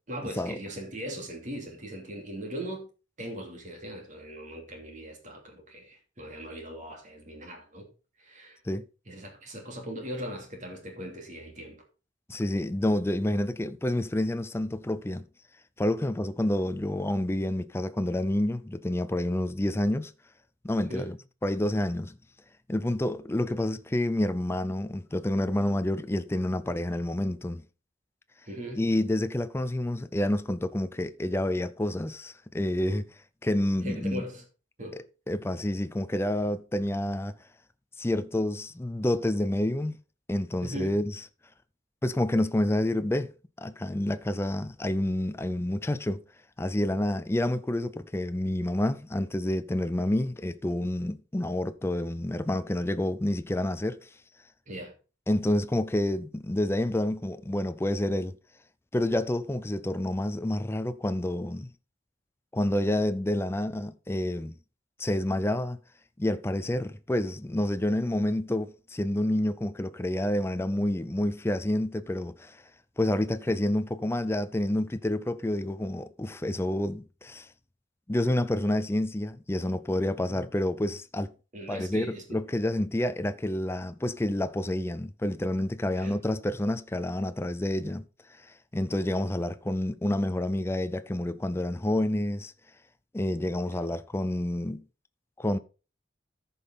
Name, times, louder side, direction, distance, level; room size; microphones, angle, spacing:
voice 1, 0.1-2.9 3.2-7.9 8.2-8.6 9.1-11.8 20.9-21.2 28.5-28.9 33.8-34.4 34.8-34.9 40.6-41.0 54.7-54.9 80.3-80.4 81.5-82.4 85.9-86.2 93.7-93.8, equal, 45° right, 2.9 m, -39 dB
voice 2, 12.3-15.3 15.8-20.1 20.6-22.2 22.7-27.6 28.8-33.1 33.4-34.2 34.9-37.3 38.0-40.0 40.3-41.1 42.0-43.3 43.6-46.2 46.6-54.1 55.3-58.3 58.9-61.7 62.5-64.6 65.0-65.8 66.2-72.6 73.0-77.5 78.1-81.3 81.7-88.0 88.4-92.5 93.1-94.8 95.4-95.6, left 1 dB, 15° left, 0.5 m, -28 dB
14.0 x 5.5 x 4.0 m
head